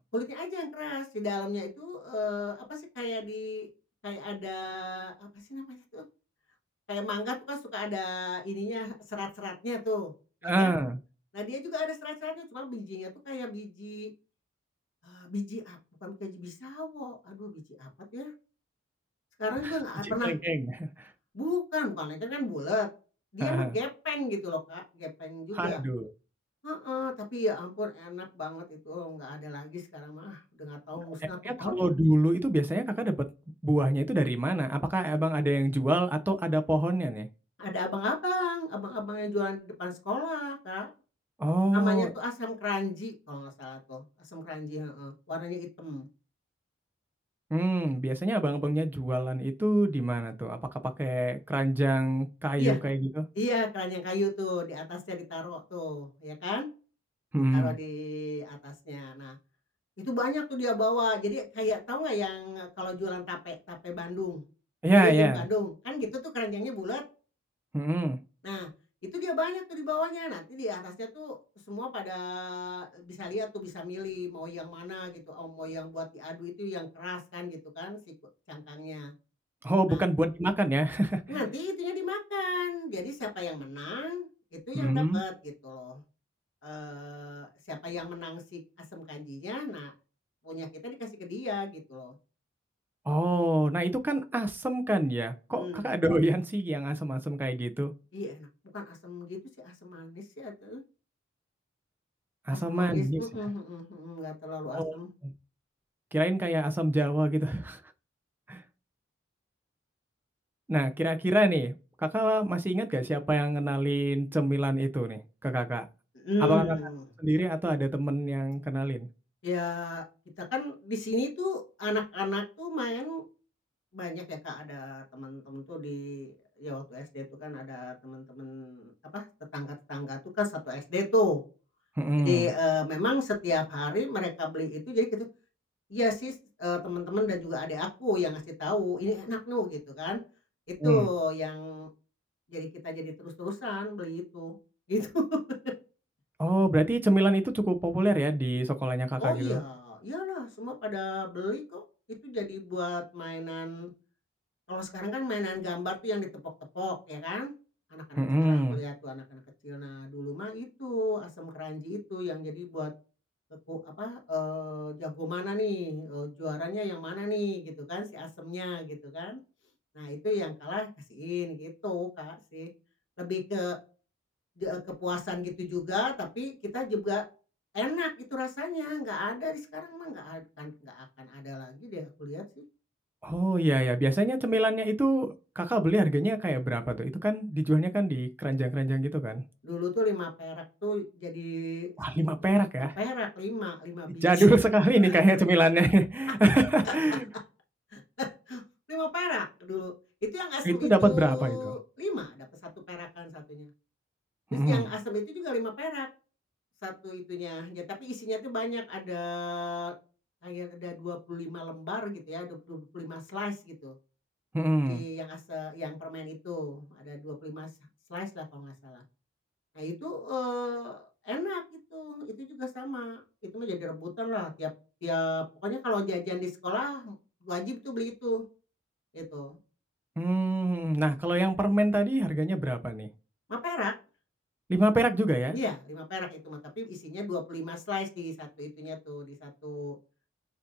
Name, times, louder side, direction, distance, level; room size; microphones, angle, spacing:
voice 1, 0.1-3.7 4.0-6.0 6.9-10.1 10.4-10.7 11.3-14.1 15.0-18.3 19.4-20.3 21.3-22.9 23.3-25.8 26.6-31.8 37.6-40.9 41.7-46.1 52.6-52.8 53.3-56.7 57.5-59.4 60.0-64.4 65.0-67.0 68.4-68.7 69.0-71.4 71.7-78.0 78.5-79.1 79.9-80.1 81.3-86.0 86.6-88.6 88.9-89.9 90.4-92.1 95.5-95.8 98.1-98.5 98.7-99.4 99.6-100.8 102.5-105.1 116.2-117.0 119.4-120.0 120.4-123.2 123.9-129.3 129.5-131.4 132.2-135.3 135.9-140.2 140.7-141.9 142.5-144.6 144.9-145.7 149.2-151.8 152.2-153.9 154.7-156.5 156.7-157.5 157.9-162.9 163.7-169.4 169.9-172.7 173.2-173.8 174.6-177.2 177.7-182.6 189.6-191.9 192.8-194.4 195.0-195.2 196.8-196.9 197.9-198.6 198.9-199.9 200.2-202.5 202.9-203.7 204.5-206.1 206.8-209.9 210.4-213.9 214.9-217.7 218.1-219.0 219.7-223.2 223.5-224.7 225.0-227.2 227.4-228.4 229.1-229.6 233.5-233.9 235.5-239.9, left 2 dB, 75° left, 1.2 m, -34 dB
voice 2, 10.4-11.0 19.6-21.1 23.4-23.7 25.5-26.1 31.4-33.3 33.6-37.3 41.4-42.1 47.5-50.6 51.0-53.3 57.3-57.8 64.8-65.4 67.7-68.2 79.6-81.4 84.7-85.2 93.1-97.9 102.5-103.2 104.7-104.9 105.2-105.3 106.1-107.8 108.5-108.6 110.7-115.8 116.4-116.8 117.2-119.1 132.0-132.5 140.8-141.1 146.4-149.6 158.2-158.8 183.2-189.4 192.0-193.0 194.2-197.3 200.6-201.7 204.5-204.9 214.5-215.0 230.2-233.1 234.7-235.6, right 1 dB, 10° right, 0.3 m, -26 dB
6.7 x 2.5 x 2.5 m
head